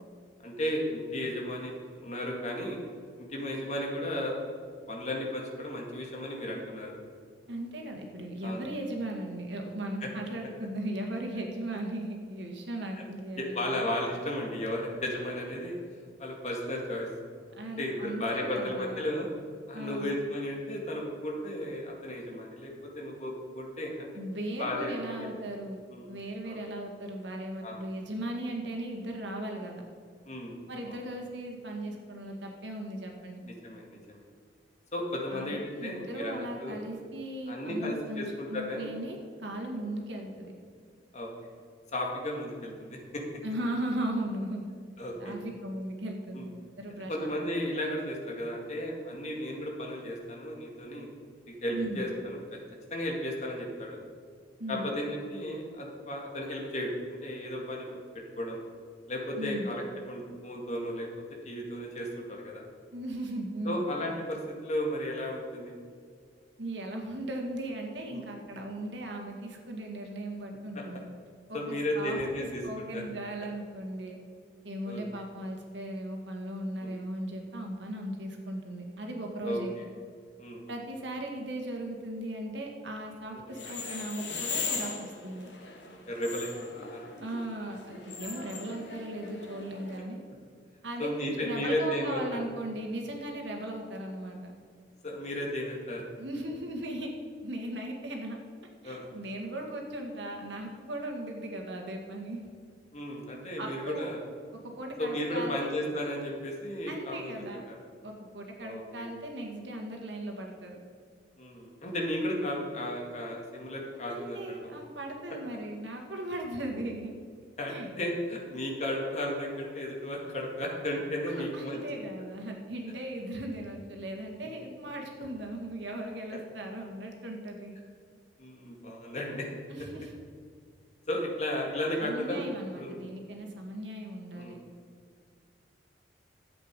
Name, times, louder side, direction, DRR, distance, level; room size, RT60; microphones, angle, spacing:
voice 1, 0.4-2.8 3.2-4.3 4.9-6.9 8.4-8.6 13.4-15.8 16.2-17.1 17.8-19.3 19.7-24.1 24.6-25.3 25.9-26.1 26.4-26.6 27.6-27.8 30.3-30.6 30.8-31.0 33.4-34.2 34.9-36.8 37.5-38.9 39.8-39.9 41.1-41.3 41.9-43.2 45.0-45.4 46.3-46.5 47.1-51.1 51.5-52.6 52.9-54.0 54.7-58.0 58.4-58.6 59.1-61.1 61.4-62.6 63.6-65.7 68.1-68.2 70.7-70.8 71.5-73.0 74.8-75.0 76.8-76.9 79.4-79.9 80.4-80.6 83.3-83.5 86.1-86.5 86.7-87.1 91.0-92.4 95.0-96.2 98.8-99.1 102.9-104.2 105.0-107.8 108.6-109.1 111.4-114.6 117.6-121.8 124.4-124.5 128.4-129.5 131.1-132.4 132.7-133.0 134.3-134.6, left 1 dB, 40° left, -1 dB, 2.0 m, -34 dB
voice 2, 7.5-13.8 17.6-19.0 19.7-20.2 24.2-25.8 26.1-29.8 30.7-33.4 35.3-40.5 43.4-44.6 45.2-46.5 46.8-47.3 51.7-52.1 54.6-54.9 59.4-59.7 62.9-63.8 66.6-71.0 71.5-72.2 72.6-74.2 74.6-79.7 80.7-85.5 87.2-90.2 90.8-94.5 96.2-97.1 97.4-98.4 98.8-102.4 103.6-104.1 104.6-105.7 106.9-107.6 108.0-110.8 114.1-117.1 117.7-117.9 121.3-127.7 129.7-130.1 132.0-134.6, right 1 dB, 75° right, 2 dB, 1.8 m, -37 dB
sound 1, 83.5-90.0, left 4 dB, 75° left, 1.8 m, -39 dB
11.5 x 8.0 x 5.3 m, 2.1 s
head